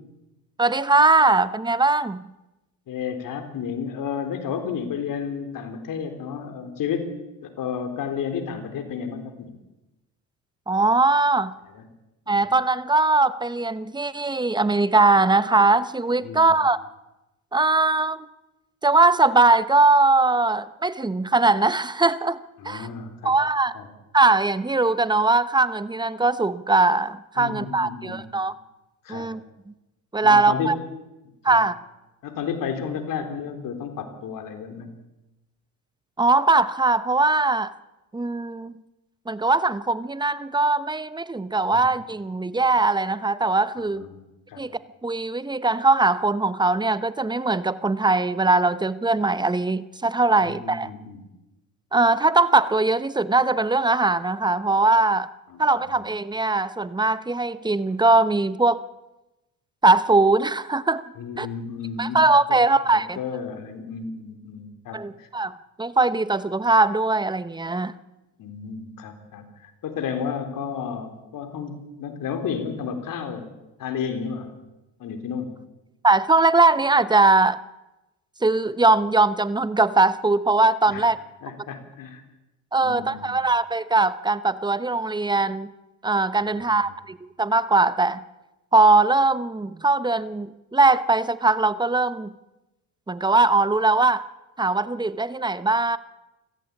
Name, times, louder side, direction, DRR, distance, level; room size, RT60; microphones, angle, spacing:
voice 1, 0.6-2.2 10.7-11.5 12.3-16.8 17.5-18.3 18.8-22.4 22.6-22.9 23.2-23.7 24.1-28.5 29.1-29.4 30.1-30.7 31.4-31.8 36.2-37.7 38.1-38.7 39.3-44.0 44.6-44.7 45.0-50.9 51.9-55.3 55.6-58.8 59.8-61.0 61.4-61.5 62.0-63.2 64.9-65.5 65.8-67.9 76.0-77.6 78.4-81.2 82.7-85.7 86.0-88.2 88.7-92.3 93.1-94.2 94.6-96.0, right 3 dB, 10° right, 15 dB, 0.9 m, -20 dB
voice 2, 2.9-7.1 7.4-9.6 11.7-11.9 12.3-12.4 16.2-16.5 22.6-23.3 23.7-23.9 27.4-28.2 29.0-29.3 30.2-30.8 31.5-31.6 32.2-34.9 41.7-41.9 43.8-44.2 44.5-44.6 50.5-51.3 55.5-55.6 55.8-56.0 61.2-62.6 62.9-65.3 68.4-73.5 73.8-74.5 75.0-75.5 80.9-81.1 81.4-82.2 82.8-83.4 86.5-86.8, left 7 dB, 60° left, 7 dB, 3.9 m, -32 dB
23.0 x 15.0 x 8.4 m, 1.0 s
supercardioid pair, 95°, 38 cm